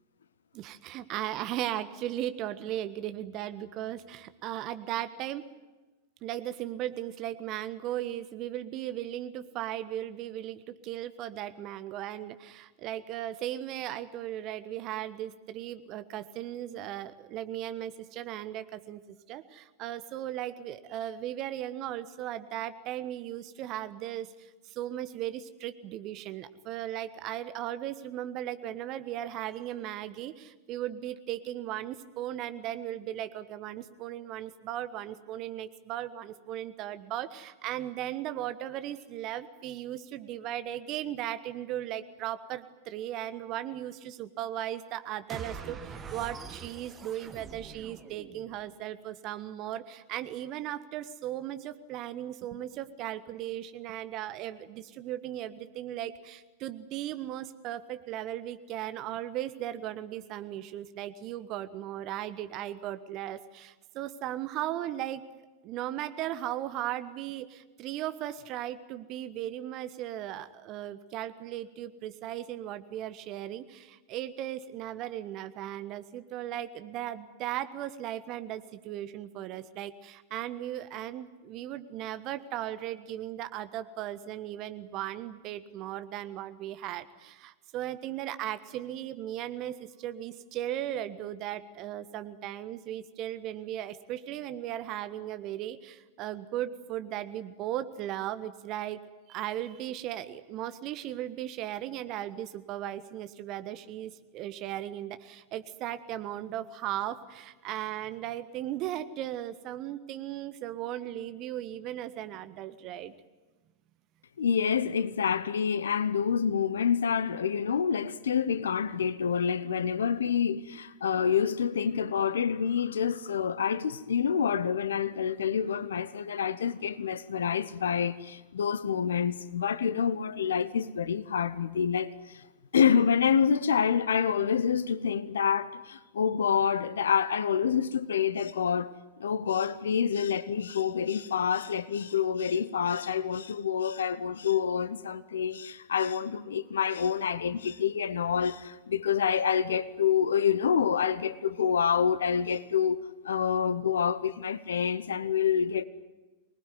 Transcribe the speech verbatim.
I, I actually totally agree with that because uh, at that time, like the simple things like mango is we will be willing to fight, we will be willing to kill for that mango. And like uh, same way I told you, right, we had these three uh, cousins, uh, like me and my sister and a cousin sister. Uh, so like we, uh, we were young also. At that time we used to have this so much very strict division for, like I always remember, like whenever we are having a Maggie, we would be taking one spoon and then we'll be like, okay, one spoon in one bowl, one spoon in next bowl, one spoon in third bowl, and then the whatever is left we used to divide again that into like proper three, and one used to supervise the other as to what she is doing, whether she is taking herself for some more. And even after so much of planning, so much of calculation, and uh, ev- distributing everything like to the most perfect level we can, always there gonna be some issues, like you got more, I did, I got less. So somehow, like no matter how hard we three of us try to be very much uh, uh, calculative, precise in what we are sharing, it is never enough. And as you told, like that that was life and death situation for us, like, and we and we would never tolerate giving the other person even one bit more than what we had. So I think that actually me and my sister, we still do that. Uh, sometimes we still, when we are, especially when we are having a very uh, good food that we both love, it's like I will be share, mostly she will be sharing and I'll be supervising as to whether she is uh, sharing in the exact amount of half. And I think that uh, some things won't leave you even as an adult, right? Yes, exactly. And those moments are, you know, like still we can't get over. Like whenever we uh, used to think about it, we just, uh, I just, you know what, when I'll, I'll tell you about myself, that I just get mesmerized by those moments. But you know what, life is very hard, Nidhi. Like when I was a child, I always used to think that, oh God, that I, I always used to pray that God, oh God, please uh, let me go very fast, let me grow very fast. I want to work, I want to earn something, I want to make my own identity and all, because I, I'll get to, uh, you know, I'll get to go out, I'll get to uh, go out with my friends, and we'll get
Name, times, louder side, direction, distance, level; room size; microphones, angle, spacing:
voice 1, 0.5-5.4 6.2-19.0 19.3-24.3 24.6-65.2 65.6-99.0 99.3-113.1, right 12 dB, 40° right, 1.4 m, -37 dB
sound 1, 45.3-48.7, right 5 dB, 20° right, 1.9 m, -44 dB
voice 2, 114.4-132.4 132.7-138.9 139.2-153.0 153.2-155.8, left 7 dB, 65° left, 0.9 m, -27 dB
25.0 x 20.0 x 9.6 m
figure-of-eight pair, 90°, 0 cm